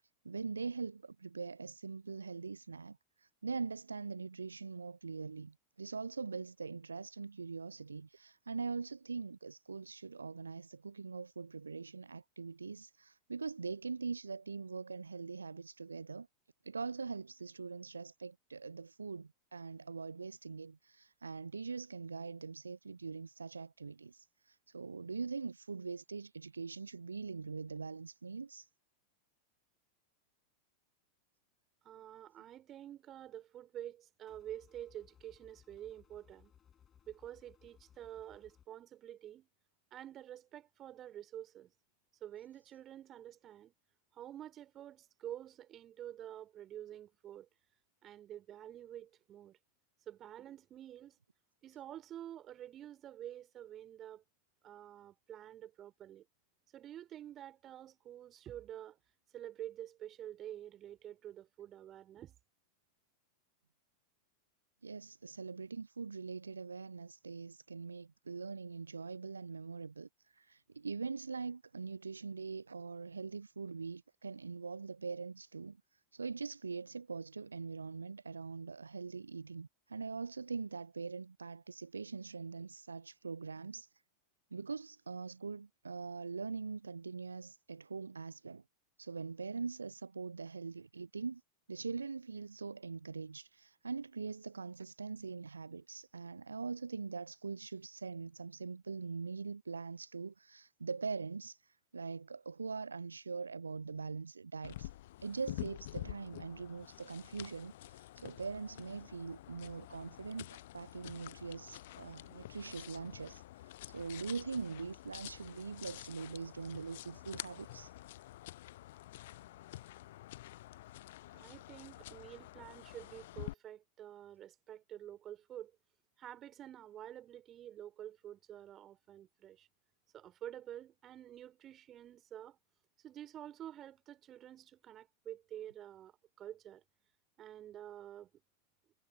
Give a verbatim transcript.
When they help prepare a simple, healthy snack, they understand the nutrition more clearly. This also builds the interest and curiosity, and I also think schools should organize the cooking or food preparation activities because they can teach the teamwork and healthy habits together. It also helps the students respect uh, the food and avoid wasting it, and teachers can guide them safely during such activities. So, do you think food wastage education should be linked with the balanced meals? Uh, I think uh, the food waste, uh, wastage education is very important because it teaches the responsibility and the respect for the resources. So when the children understand how much efforts goes into the producing food and they value it more. So balanced meals is also reduce the waste when the uh, planned properly. So do you think that uh, schools should uh, celebrate the special day related to the food awareness? Yes, celebrating food related awareness days can make learning enjoyable and memorable. Events like a Nutrition Day or Healthy Food Week can involve the parents too. So it just creates a positive environment around uh, healthy eating. And I also think that parent participation strengthens such programs because uh, school uh, learning continues at home as well. So when parents uh, support the healthy eating, the children feel so encouraged, and it creates the consistency in habits. And I also think that schools should send some simple meal plans to the parents, like who are unsure about the balanced diets. It just saves the time and removes the confusion, so parents may feel more confident packing nutritious, uh, nutritious lunches. So, do you think these plans should be flexible based on the local food habits? I think meal plan should be perfect, uh, respect the local food habits and availability. Local foods are often fresh, so affordable and nutritious. Uh, so this also help the children to connect with their uh, culture and uh,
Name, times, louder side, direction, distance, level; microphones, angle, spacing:
voice 1, 0.2-16.3 16.6-28.7 64.8-75.8 76.1-83.9 84.5-88.6 89.0-91.4 91.7-104.9 105.2-117.9, right 4 dB, 75° right, 0.5 m, -43 dB
voice 2, 31.8-36.5 37.1-39.5 39.9-41.7 42.2-43.7 44.1-47.5 48.0-49.6 50.1-51.2 51.6-54.2 54.6-56.2 56.7-59.0 59.3-62.3 121.3-125.7 126.2-129.7 130.1-132.6 133.0-136.8 137.4-138.3, right 11 dB, 30° right, 3.1 m, -49 dB
sound 1, 34.3-38.7, left 8 dB, 25° left, 5.1 m, -65 dB
sound 2, 104.6-123.5, left 15 dB, 55° left, 0.4 m, -49 dB
figure-of-eight pair, 90°, 0 cm